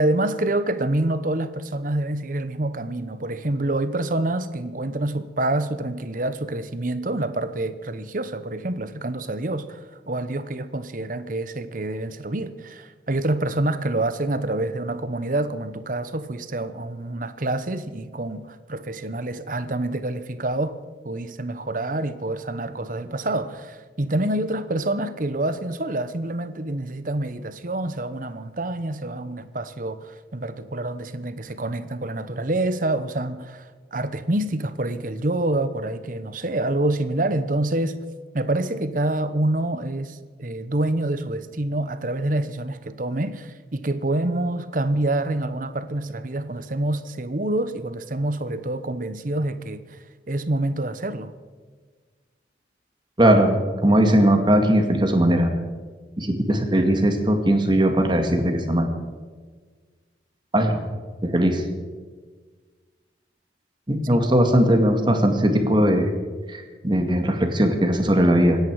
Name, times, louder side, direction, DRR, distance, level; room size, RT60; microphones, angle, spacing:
voice 1, 0.0-20.8 21.0-38.0 38.3-50.0 50.3-51.3, right 1 dB, 50° right, 12 dB, 1.0 m, -27 dB
voice 2, 53.2-55.5 56.2-58.9 60.5-60.8 61.2-61.6 63.9-66.1 66.5-68.6, right 1 dB, 25° right, 5 dB, 1.9 m, -19 dB
26.0 x 10.5 x 4.7 m, 1.5 s
head